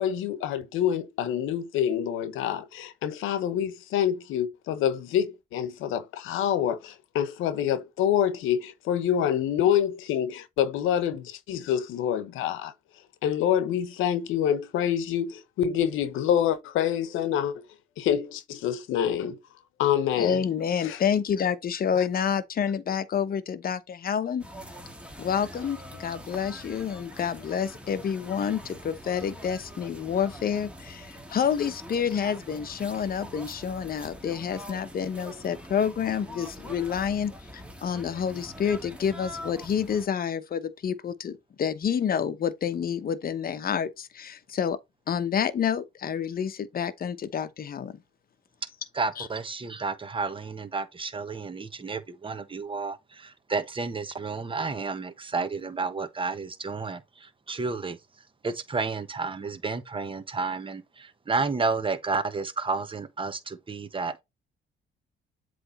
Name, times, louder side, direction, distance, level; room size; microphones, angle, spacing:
voice 1, 0.0-12.7 13.2-17.6 18.0-19.4 19.8-20.4 20.8-21.0, left 9 dB, 90° left, 1.0 m, -26 dB
voice 2, 20.2-24.5 25.2-44.8 45.1-48.0 49.2-49.3, left 7 dB, 50° left, 0.9 m, -28 dB
sound 1, 24.4-40.1, equal, 5° right, 1.9 m, -44 dB
voice 3, 48.9-58.0 58.4-64.2, right 4 dB, 25° right, 1.2 m, -31 dB
7.9 x 3.4 x 4.0 m
cardioid pair, 90°, 20 cm